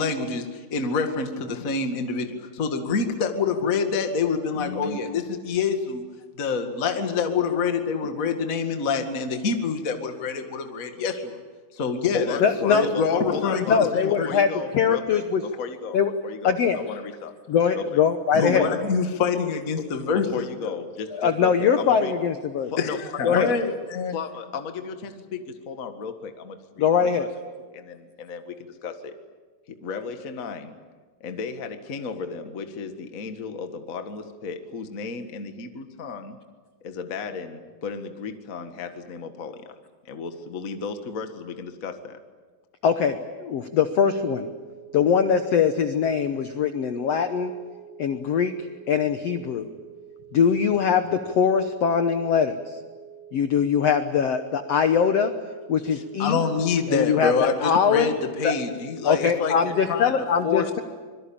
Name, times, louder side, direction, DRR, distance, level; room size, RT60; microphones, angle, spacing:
voice 1, 0.0-6.0 6.4-11.4 11.8-12.4 12.7-13.6 13.9-14.3 18.3-20.3 20.6-20.7 22.8-24.2 56.2-58.1 58.4-59.5 59.9-60.1 60.4-60.6, left 5 dB, 30° left, 5 dB, 1.6 m, -26 dB
voice 2, 4.5-5.0 8.0-8.1 12.1-13.9 14.3-16.0 16.2-17.3 17.7-18.0 18.4-18.9 19.8-19.9 20.1-22.1 22.7-23.5 24.1-27.3 27.6-29.1 29.7-30.7 31.2-36.4 36.8-39.7 40.0-42.2, left 5 dB, 50° left, 7 dB, 0.9 m, -35 dB
voice 3, 12.4-12.8 13.7-14.5 14.7-15.4 15.9-16.1 16.4-16.8 17.5-18.7 21.1-22.7 23.2-23.5 26.8-27.3 42.8-44.5 44.9-47.5 48.0-48.5 48.9-49.7 50.3-52.8 53.3-55.3 55.7-56.4 56.9-57.3 57.6-58.1 58.4-58.5 59.0-60.8, left 7 dB, 80° left, 8 dB, 1.4 m, -22 dB
sound 1, 43.9-59.8, right 8 dB, 10° left, 2.1 m, -47 dB
26.0 x 22.5 x 8.8 m, 1.4 s
omnidirectional pair, 4.4 m